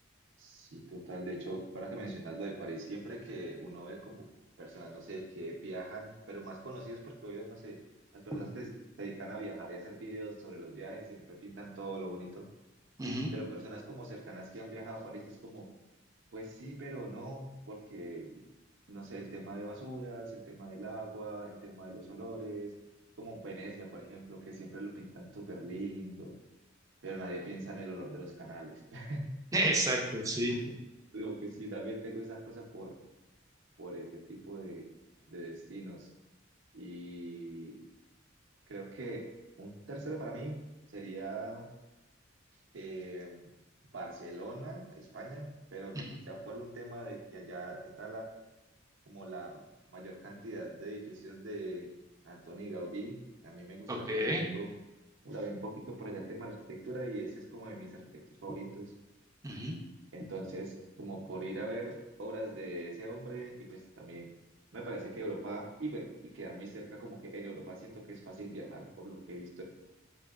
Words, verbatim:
Sí, total. De hecho, ahora que mencionas lo de París, siempre que uno ve como personas, no sé, que viajan, pero más conocidos porque obvio, no sé, las personas que se dedican a viajar y hacer videos sobre los viajes siempre pintan todo lo bonito, pero Ujú. personas como cercanas que han viajado a París es como, pues sí, pero no, porque, no sé, el tema de basuras, el tema del agua, el tema de los olores, como Venecia, por ejemplo, que siempre lo pintan súper lindo, pero nadie piensa en el olor de los canales. Exacto, sí. Como que sí, también tengo esa cosa por, por ese tipo de, de destinos. Y creo que un tercero para mí sería eh, Barcelona, España, pero ya por un tema de que allá está la, como la mayor cantidad de edificios de Antoni Gaudí. A mí me gusta Ok. mucho, tengo también un poquito por allá el tema de arquitectura y ese es como de mis arquitectos favoritos. Ujú. Entonces, como por ir a ver obras de ese hombre, y pues también me parece que Europa, y bueno, y queda muy cerca, como que en Europa siento que es fácil viajar, por lo que he visto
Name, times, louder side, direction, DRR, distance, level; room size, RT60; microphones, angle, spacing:
voice 1, 0.4-4.3 4.6-7.8 8.1-8.7 9.0-12.5 13.3-15.7 16.3-18.4 18.9-22.7 23.2-26.4 27.0-29.3 30.5-30.6 31.1-33.0 33.8-34.9 35.3-36.1 36.7-37.8 38.7-39.3 39.6-40.6 40.9-41.7 42.7-43.5 43.9-46.0 46.3-48.3 49.1-49.6 49.9-51.9 52.2-54.7 55.2-58.9 60.1-64.3 64.7-69.6, right 2 dB, 65° right, 0 dB, 0.6 m, -42 dB
voice 2, 13.0-13.3 29.5-30.5 45.9-46.0 53.9-54.4 59.4-59.8, right 1 dB, 15° right, -1 dB, 0.5 m, -31 dB
4.5 x 2.7 x 2.3 m, 1.0 s
head